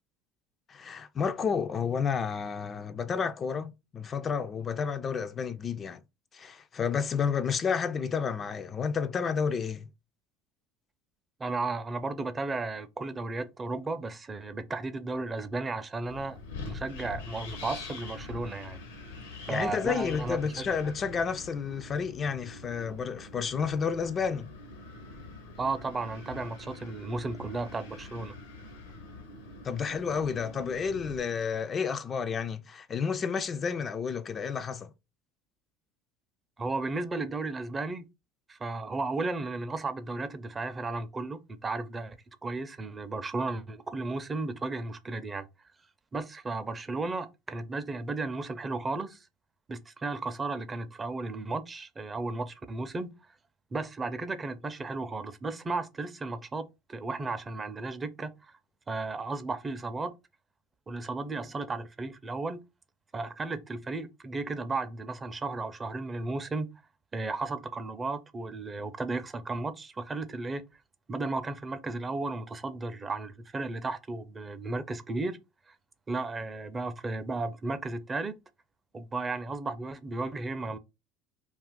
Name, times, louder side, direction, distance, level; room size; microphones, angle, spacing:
voice 1, 0.7-6.0 6.3-9.9 19.5-24.5 29.6-34.9, left 6 dB, 35° left, 0.3 m, -31 dB
voice 2, 11.4-16.4 16.6-18.8 19.5-20.7 25.6-28.3 36.6-38.1 38.5-45.5 46.1-49.3 49.7-53.1 53.7-58.3 58.9-60.1 60.9-62.6 63.1-66.7 67.1-70.6 71.1-75.4 75.7-75.8 76.1-78.4 78.9-80.8, right 3 dB, 25° right, 0.5 m, -34 dB
Wind, 16.0-31.2, left 3 dB, 90° left, 0.9 m, -44 dB
2.4 x 2.4 x 3.6 m
hypercardioid pair, 85°, 0 cm